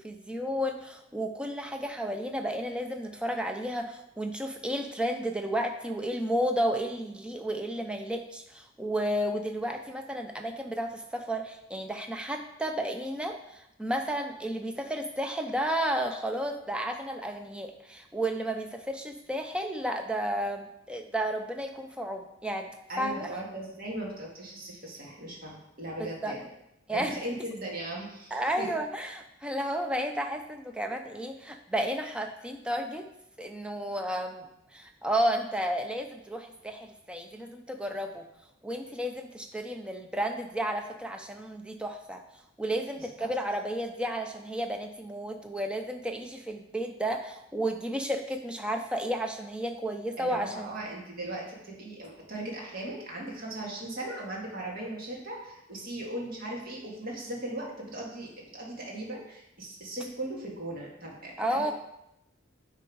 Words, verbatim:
والتلفزيون وكل حاجة حوالينا بقينا لازم نتفرج عليها ونشوف ايه الترند دلوقتي وايه الموضة وايه اللي يليق وايه اللي ما يليقش. و- ودلوقتي مثلا الاماكن بتاعة السفر، يعني ده احنا حتى بقينا مثلا اللي بيسافر الساحل ده خلاص ده اغنى الاغنياء، واللي ما بيسافرش الساحل لا ده ده ربنا يكون في عونه، يعني ايوه فاهمة. الحوار ده ازاي ما بتقضيش الصيف في الساحل؟ مش فاهمه، لا بجد بالظبط يعني. ده يعني مسائل جدا يا عم. ايوه. فاللي هو بقيت احس انه كمان ايه، بقينا حاطين تارجتس انه آم، اه انت لازم تروح الساحل السنه دي، لازم تجربه، وانت لازم تشتري من البراند دي على فكره عشان دي تحفه، ولازم تركبي بالظبط. العربيه دي علشان هي بناتي موت، ولازم تعيشي في البيت ده وتجيبي شركه مش عارفه ايه عشان هي كويسه اللي هو وعشان. اه انت دلوقتي بتبقي تارجت احلامك، عندك خمسة وعشرين سنه وعندك عربيه وشركه وسي او مش عارف ايه، وفي نفس ذات الوقت بتقضي بتقضي تقريبا الس- الصيف كله في الجونه. طب طب اه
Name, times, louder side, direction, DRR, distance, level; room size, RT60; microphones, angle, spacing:
voice 1, 0.0-22.7 23.0-23.4 26.2-26.3 26.9-27.1 28.3-33.1 33.4-34.5 34.7-38.3 38.6-42.2 42.6-50.7 61.4-61.7, right 1 dB, 5° right, 4 dB, 0.5 m, -32 dB
voice 2, 22.9-26.4 26.9-28.7 43.0-43.3 50.2-61.7, right 1 dB, 50° right, -3 dB, 1.9 m, -38 dB
9.6 x 3.6 x 4.7 m, 0.84 s
head